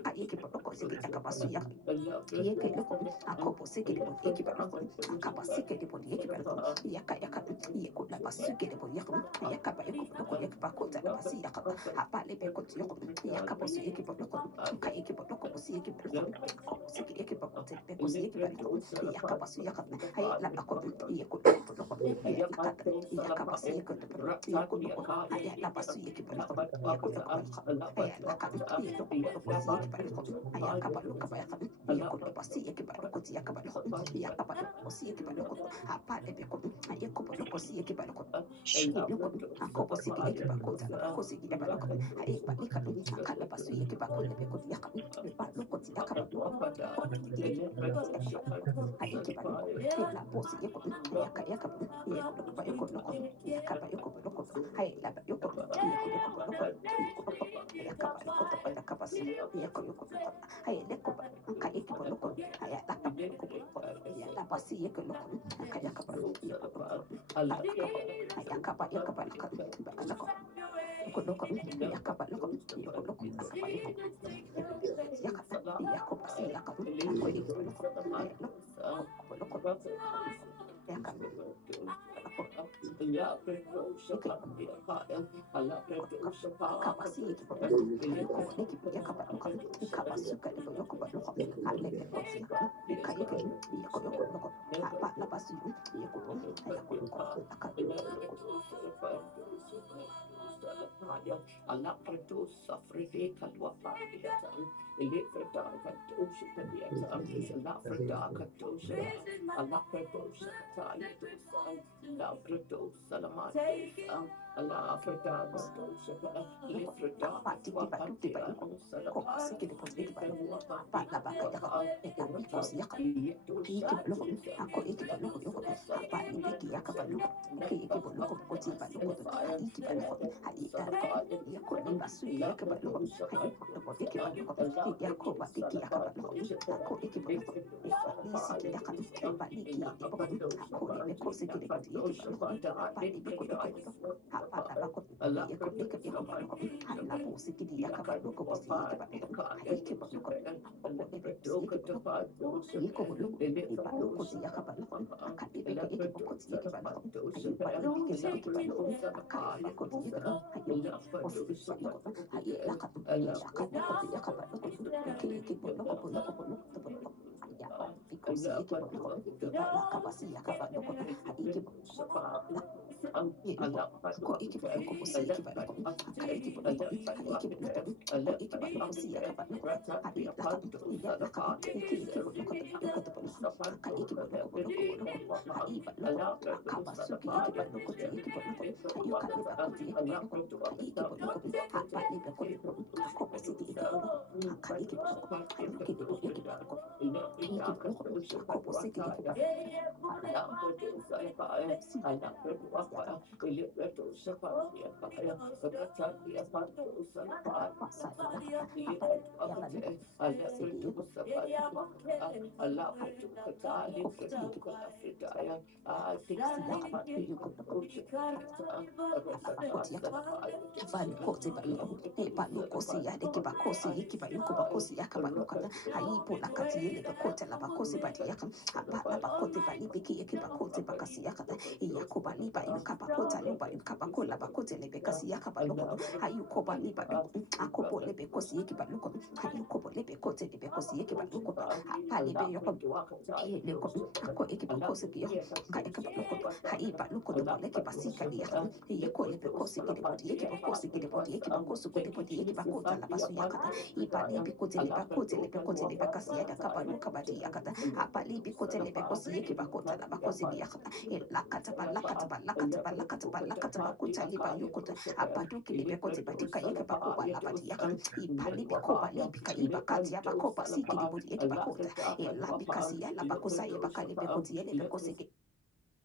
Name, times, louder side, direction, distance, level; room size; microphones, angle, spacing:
voice 1, 0.0-0.4 0.6-1.6 2.3-4.6 5.0-14.4 14.6-16.1 16.7-17.4 17.7-21.5 22.2-22.7 23.1-25.0 25.3-26.4 26.8-27.6 28.0-29.1 29.5-29.8 30.3-32.9 33.1-34.3 34.8-38.3 38.9-39.2 39.6-42.9 43.2-45.8 46.1-46.2 47.4-47.5 49.1-49.6 50.0-52.2 52.6-53.1 53.4-56.3 56.6-56.7 57.0-57.1 57.8-58.5 58.9-59.3 59.5-59.9 60.5-61.1 61.6-63.0 63.4-63.5 64.1-66.5 67.3-67.9 68.3-70.3 71.1-72.4 72.8-73.1 73.6-73.9 75.2-75.3 75.8-77.6 78.2-78.5 79.3-79.6 80.3-80.4 80.9-81.1 82.4-82.5 84.2-84.3 86.8-87.7 88.1-88.7 88.9-89.5 89.9-91.4 91.8-92.7 93.0-93.4 93.7-94.1 94.4-94.5 94.8-96.8 97.6-97.7 98.1-98.4 115.5-115.7 117.4-118.5 119.1-120.2 120.9-121.6 122.2-122.9 123.6-124.2 124.6-125.5 125.9-127.2 127.7-129.1 129.4-130.9 131.4-133.0 133.3-133.5 133.9-134.2 134.8-137.4 137.8-137.9 138.2-140.4 140.7-142.6 143.0-143.7 144.3-144.8 145.4-149.2 149.5-150.2 151.0-151.3 151.6-151.7 152.7-153.3 153.7-154.9 155.2-156.9 157.3-158.9 159.3-160.8 161.2-162.9 163.2-164.7 165.0-166.2 166.5-166.6 166.8-166.9 167.6-167.9 168.2-169.0 169.4-171.6 173.4-173.7 174.1-176.7 177.2-179.6 180.2-180.5 180.9-182.6 182.8-183.3 183.6-185.1 185.5-186.1 186.5-188.5 188.9-190.2 190.6-192.5 193.0-194.1 194.5-195.2 195.5-196.3 197.4-198.0 198.3-199.4 201.9-202.1 202.9-203.0 207.8-208.7 209.0-209.1 209.4-209.8 210.7-210.9 214.3-214.5 215.3-215.4 216.6-216.9 217.2-217.5 219.4-220.0 220.8-221.9 222.2-242.8 243.4-251.9 252.1-275.2, left 1 dB, 10° left, 0.7 m, -41 dB
voice 2, 0.9-1.7 17.0-17.1 22.0-22.1 26.7-27.8 28.5-28.6 29.4-31.4 33.4-34.1 34.8-34.9 36.2-36.5 36.8-36.9 37.3-37.4 38.6-38.9 39.7-39.8 40.4-41.0 41.8-43.1 43.7-44.6 45.0-45.1 47.0-49.2 49.8-49.9 50.3-50.4 267.8-268.2 268.7-268.8 269.5-269.6, right 6 dB, 75° right, 0.5 m, -40 dB
voice 3, 1.9-3.0 3.4-3.5 3.9-4.7 5.5-5.6 6.6-6.7 8.4-8.5 9.1-9.2 10.3-10.4 11.0-11.2 12.4-12.5 13.3-13.8 14.4-14.9 16.1-16.3 18.0-19.4 20.2-20.4 22.0-23.8 24.2-25.4 26.8-26.9 27.3-27.4 27.7-28.3 28.7-28.8 29.1-29.8 30.6-30.8 31.9-32.3 33.9-34.0 35.6-35.7 38.3-38.4 38.7-39.3 40.2-40.5 40.9-41.1 41.6-41.8 44.1-44.2 46.2-47.1 47.4-48.2 48.8-48.9 49.1-49.2 49.5-50.1 50.4-50.6 51.1-51.2 52.1-52.3 53.1-53.6 55.7-57.1 57.8-58.6 59.1-59.5 60.1-60.3 63.2-63.3 66.2-66.3 66.9-67.0 67.4-68.0 69.0-69.1 70.6-71.0 71.8-71.9 72.4-72.5 73.6-73.7 74.6-75.1 75.7-76.0 76.4-76.5 76.9-77.1 78.1-78.3 78.8-79.0 79.6-80.3 83.0-83.9 84.9-85.2 85.5-86.0 86.6-87.3 87.6-87.7 88.0-88.4 92.5-92.7 93.3-93.4 94.7-95.0 96.9-97.3 97.9-98.0 98.5-98.6 99.0-99.2 100.6-100.7 101.1-101.4 101.7-101.8 102.1-102.4 103.1-103.3 103.8-104.0 104.2-104.7 105.0-105.6 106.2-106.3 107.1-107.2 108.1-108.3 108.6-110.0 111.5-111.7 113.4-113.7 114.1-114.2 114.6-115.9 116.7-116.9 117.2-117.4 117.7-117.8 118.4-118.5 118.9-119.5 120.0-120.8 121.3-121.9 122.5-122.7 123.0-124.0 125.6-126.6 126.9-127.2 127.9-128.0 129.0-130.3 130.9-131.2 131.9-132.0 132.3-133.0 133.3-133.5 134.2-134.3 134.6-134.9 135.6-136.1 136.3-136.4 136.7-136.8 137.3-137.4 137.9-138.6 139.2-139.3 140.4-140.5 141.0-141.1 141.9-142.1 142.4-143.1 143.5-143.7 144.0-144.1 144.8-144.9 145.2-145.7 146.3-146.4 148.1-148.2 148.5-148.9 149.7-149.8 150.3-150.5 151.5-151.6 152.1-152.6 153.0-153.1 153.4-154.2 155.7-156.1 157.2-157.3 157.6-159.5 160.2-160.4 160.7-160.8 161.1-161.2 162.6-162.7 163.1-164.0 164.9-165.4 165.8-166.2 168.3-169.1 169.5-170.1 170.5-170.6 171.0-171.1 172.1-172.4 173.1-173.3 173.6-174.4 174.7-174.8 175.1-175.3 176.2-176.3 176.6-176.9 177.3-177.4 177.6-177.7 178.1-178.3 178.6-178.9 179.2-179.3 179.6-180.0 180.4-180.6 181.4-181.5 181.8-182.3 182.8-183.0 183.6-184.0 184.3-184.9 185.3-185.7 186.0-186.5 187.3-187.6 188.0-188.1 188.6-188.7 189.1-189.7 190.0-190.7 191.0-191.1 191.5-191.6 191.9-192.1 193.0-193.1 193.8-194.5 195.0-195.7 197.0-197.3 197.6-197.7 198.0-198.1 198.7-201.7 202.0-202.2 202.4-202.8 203.4-203.9 204.4-204.7 205.2-206.1 206.5-206.9 207.3-207.7 208.2-208.6 208.9-209.2 209.8-209.9 210.2-210.7 211.3-212.3 212.6-213.1 213.4-214.0 214.3-214.8 215.4-215.6 215.9-217.2 217.7-217.8 218.1-218.3 218.7-219.3 219.6-219.8 220.1-220.5 221.6-221.8 222.9-223.9 224.4-224.8 225.2-226.2 226.5-226.7 227.2-227.3 227.9-228.0 229.0-229.7 230.9-231.0 231.9-232.0 232.7-232.8 233.1-233.5 235.1-235.2 235.6-235.9 237.1-237.2 237.8-237.9 240.7-240.8 241.2-241.3 241.7-241.8 242.2-242.5 242.8-243.0 243.3-243.5 244.7-244.9 245.3-245.4 246.1-246.7 247.3-247.6 248.5-248.7 249.0-249.3 249.8-251.2 251.5-251.6 252.4-253.8 254.1-254.5 254.8-255.4 255.7-256.4 257.8-258.0 259.0-259.2 259.9-260.0 260.2-260.5 261.8-262.2 262.6-262.8 263.8-263.9 264.4-264.5 265.3-265.4 265.7-267.3 267.8-268.0 268.3-269.3 269.6-270.4 271.0-271.1 271.4-271.6 272.0-272.1 272.8-272.9 273.2-273.9 274.3-274.4, left 4 dB, 40° left, 0.8 m, -36 dB
voice 4, 22.0-22.3 34.0-34.2 65.4-66.2 73.2-73.4 74.3-75.0 77.1-77.7 78.0-78.3 81.0-81.4 82.8-83.0 84.4-84.6 87.7-88.0 88.3-88.4 90.2-90.3 91.4-92.0 93.3-93.4 94.2-94.3 97.0-97.1 97.8-98.1 106.6-107.5 107.8-108.4 108.8-109.1, right 4 dB, 30° right, 0.8 m, -35 dB
2.9 x 2.1 x 2.7 m
wide cardioid pair, 145°, 29 cm